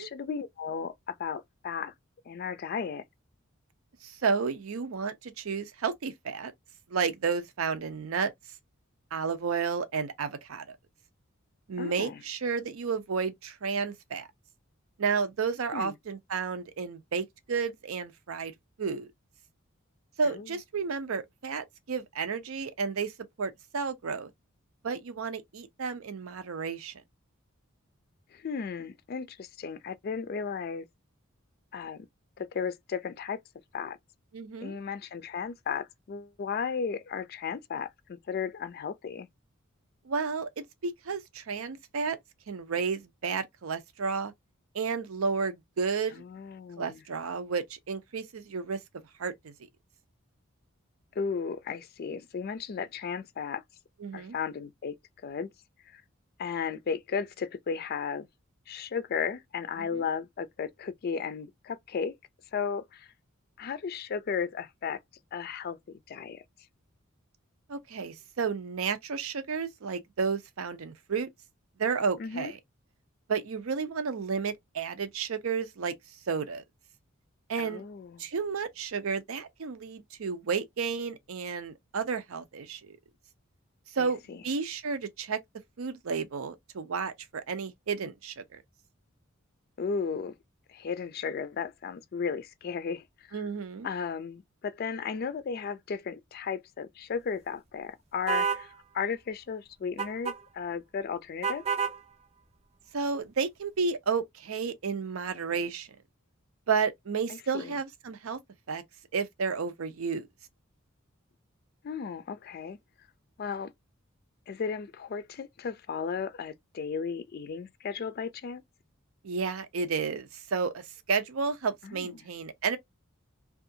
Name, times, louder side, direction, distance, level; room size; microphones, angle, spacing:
voice 1, 0.0-1.9 2.3-3.0 11.8-12.2 15.7-15.9 20.2-20.6 28.3-30.9 31.7-32.1 32.4-33.4 33.7-34.0 34.6-39.3 46.1-47.0 51.2-53.6 54.1-54.9 55.2-55.5 55.9-56.0 56.4-58.3 58.7-62.2 62.5-63.1 63.6-65.0 65.3-65.8 66.1-66.4 72.2-72.5 77.6-78.2 84.0-84.4 89.8-90.3 90.7-93.0 93.8-101.6 107.3-107.8 111.8-112.8 113.4-113.7 114.5-118.6 121.8-122.2, left 6 dB, 50° left, 0.3 m, -35 dB
voice 2, 4.0-6.5 6.9-8.3 9.1-10.8 11.7-14.3 15.0-19.1 20.2-23.1 23.4-24.3 24.8-27.0 34.3-34.8 40.1-42.2 42.5-44.3 44.7-46.2 46.8-49.5 54.0-54.4 59.8-60.0 67.7-71.3 71.8-72.6 73.3-75.9 76.3-76.6 77.5-77.8 78.2-83.0 83.9-85.4 85.8-88.6 93.3-93.9 102.9-105.9 106.7-108.4 108.7-108.8 109.1-110.3 119.2-122.8, right 5 dB, 85° right, 0.5 m, -32 dB
sound 1, 98.3-98.7 100.0-100.4 101.4-102.0, right 6 dB, 30° right, 0.4 m, -28 dB
2.7 x 2.4 x 2.6 m
head